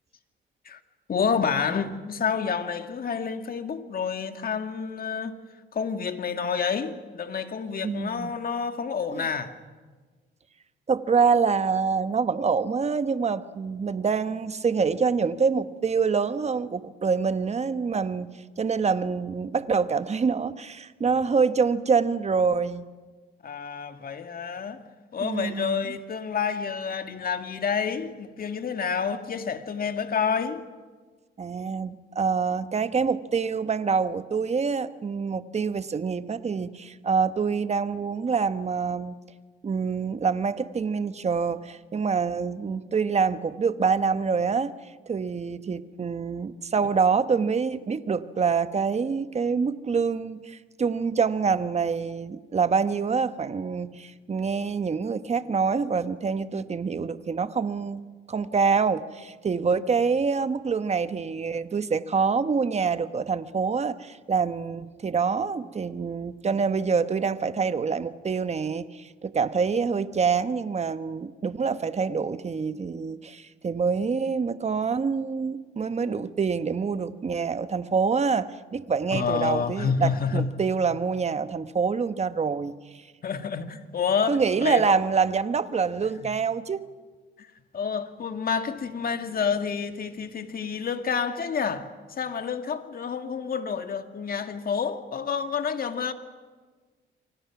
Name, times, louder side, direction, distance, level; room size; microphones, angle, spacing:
voice 1, 1.1-5.4 5.7-9.5 23.4-24.8 25.1-30.7 79.1-80.5 83.2-85.0 86.2-86.4 87.4-96.1, left 6 dB, 50° left, 1.9 m, -29 dB
voice 2, 7.8-8.3 9.1-9.2 10.9-18.3 18.6-22.9 25.2-25.8 31.4-39.2 39.6-44.7 45.1-82.8 84.3-86.9, right 5 dB, 35° right, 1.2 m, -26 dB
28.5 x 24.5 x 6.0 m
cardioid pair, 90°, 20 cm